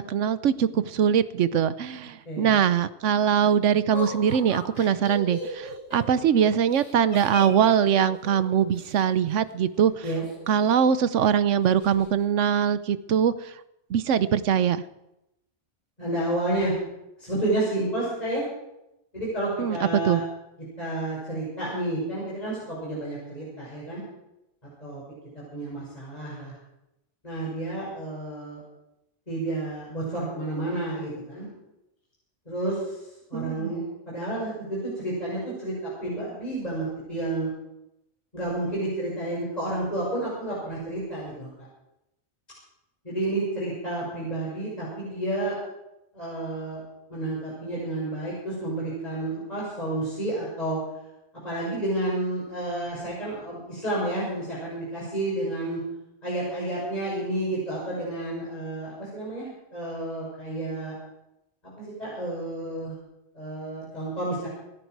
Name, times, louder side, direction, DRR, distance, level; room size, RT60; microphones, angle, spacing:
voice 1, 0.1-9.9 10.5-13.5 13.9-14.8 19.6-19.8 20.0-20.2 33.3-33.7, right 8 dB, 80° right, 14 dB, 1.1 m, -22 dB
voice 2, 2.2-2.6 10.0-10.2 16.0-16.7 17.2-18.4 19.1-20.2 20.8-24.0 24.8-25.0 25.3-26.5 27.2-28.6 29.3-31.5 32.4-33.0 33.3-37.5 38.3-41.5 43.0-45.6 46.1-46.8 47.1-50.8 51.4-55.8 56.2-60.9 61.8-62.9 63.3-64.5, right 1 dB, 35° left, -6 dB, 6.5 m, -30 dB
Laughter, 3.9-9.0 10.0-10.9 11.2-11.3 11.6-12.1, left 2 dB, 80° left, 5.4 m, -39 dB
28.0 x 10.5 x 4.7 m, 0.89 s
omnidirectional pair, 1.2 m